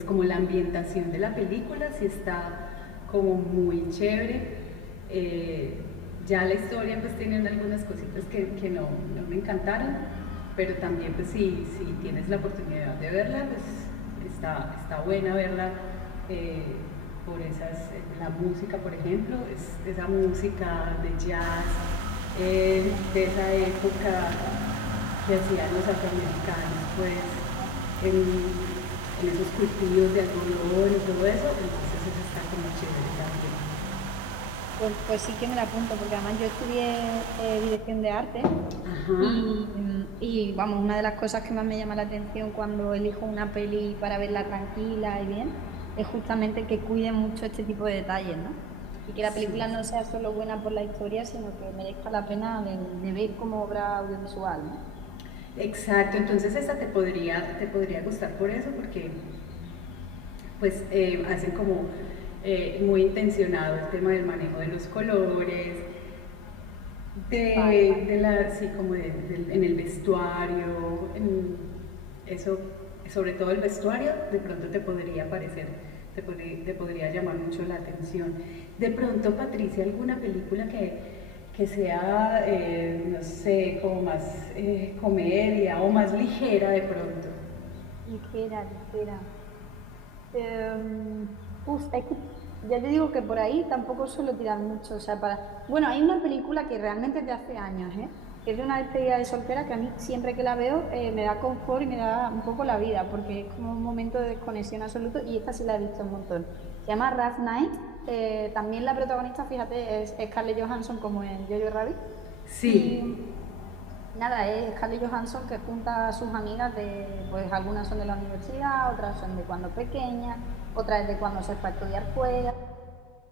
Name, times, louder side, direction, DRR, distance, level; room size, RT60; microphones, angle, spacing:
voice 1, 0.1-2.5 3.1-4.4 5.1-5.6 6.3-7.8 8.3-8.9 9.3-9.9 10.8-11.6 12.1-12.4 12.7-13.5 14.4-14.6 14.9-15.7 16.3-16.6 17.3-17.5 18.2-18.5 19.0-19.4 20.0-20.3 20.6-20.9 21.2-21.7 22.4-23.7 24.0-24.3 25.3-27.2 28.0-28.5 29.2-31.5 32.9-33.0 33.4-33.5 38.4-38.6 39.1-39.4 55.6-57.4 57.7-58.1 58.4-58.6 60.6-61.8 62.5-64.7 65.0-65.7 67.3-68.5 68.8-69.2 69.5-71.5 72.5-72.6 73.2-73.6 73.8-74.2 74.9-75.2 76.8-77.8 78.1-78.3 78.8-80.9 81.8-83.2 83.5-84.2 84.6-87.1 112.6-112.9, left 7 dB, 60° left, 5 dB, 1.3 m, -26 dB
sound 1, 21.4-37.8, right 14 dB, 70° right, 0.4 m, -36 dB
voice 2, 22.7-23.1 34.8-38.5 39.2-45.5 46.0-48.6 49.1-54.8 67.5-68.0 88.0-89.3 90.3-91.4 91.7-92.2 92.6-98.1 98.5-106.5 106.9-107.8 108.1-112.0 112.7-113.2 114.1-120.4 120.7-122.5, right 7 dB, 30° right, 10 dB, 0.6 m, -30 dB
20.5 x 10.5 x 5.2 m, 2.2 s
supercardioid pair, 150°, 0 cm